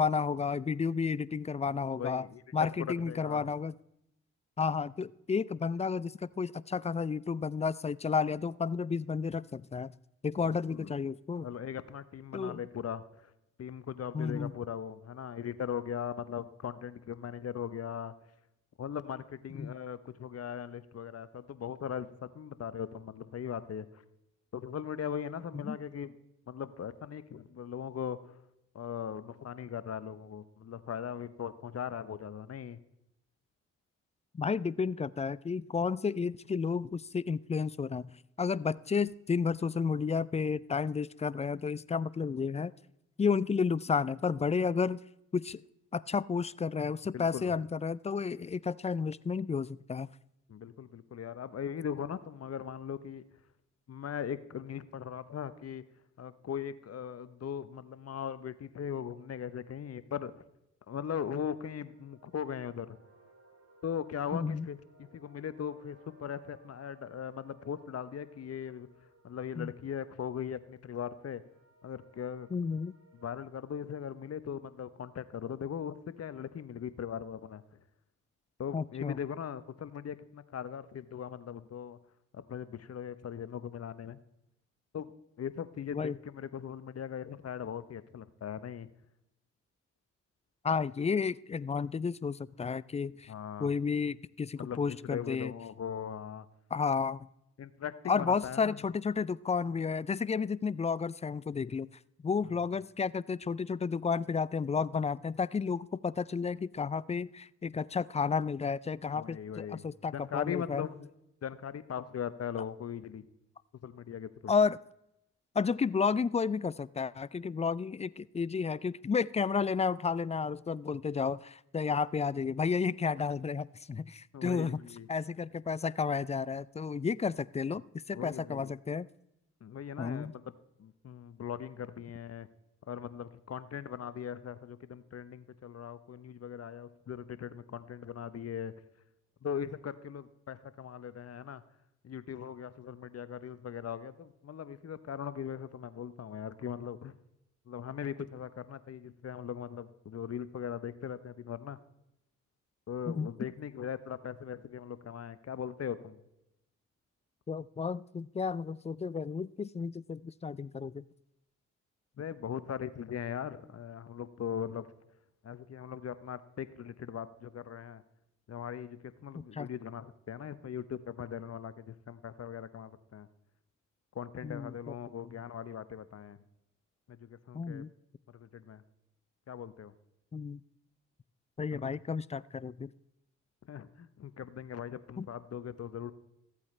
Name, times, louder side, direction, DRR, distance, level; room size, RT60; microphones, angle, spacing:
voice 1, 0.0-2.3 2.5-3.7 4.6-9.9 10.2-11.5 12.3-12.6 14.1-14.5 19.6-19.7 25.5-25.8 34.3-38.1 38.4-42.7 43.2-45.0 45.3-45.6 45.9-50.1 64.3-64.7 69.6-69.7 72.5-72.9 78.7-79.2 85.9-86.2 90.6-93.3 93.6-95.5 96.7-97.3 98.1-101.9 102.2-110.8 114.5-114.8 115.5-124.8 125.1-127.8 128.1-129.1 130.0-130.3 153.1-153.3 157.5-161.0 169.3-169.7 174.4-174.9 175.2-175.3 177.5-177.9 180.3-180.6 181.6-182.9 185.2-185.3, left 5 dB, 20° left, 21 dB, 0.4 m, -32 dB
voice 2, 2.0-2.4 3.0-3.5 10.7-10.9 11.4-13.3 13.6-18.1 18.8-23.9 24.5-26.1 26.5-28.4 28.7-32.8 47.1-47.5 50.5-53.2 53.9-55.8 56.2-60.3 60.9-63.0 63.8-68.9 69.2-71.4 71.8-72.5 73.1-77.6 78.6-82.0 82.3-84.2 84.9-85.1 85.4-88.9 93.3-93.7 94.6-96.5 97.6-98.8 109.1-109.9 110.1-111.1 111.4-113.3 113.8-114.5 124.3-125.1 128.1-128.7 129.6-130.5 130.8-132.5 132.9-138.7 139.4-141.6 142.0-147.1 147.7-151.8 152.9-156.2 162.2-164.9 165.4-168.0 168.5-173.3 174.1-176.4 177.1-177.8 178.3-178.8 179.5-179.9 181.7-181.9 183.6-186.1, left 8 dB, 50° left, 15 dB, 0.8 m, -39 dB
sound 1, 61.9-73.5, right 2 dB, 50° right, 2.3 m, -63 dB
14.0 x 8.4 x 3.2 m, 0.83 s
hypercardioid pair, 40°, 33 cm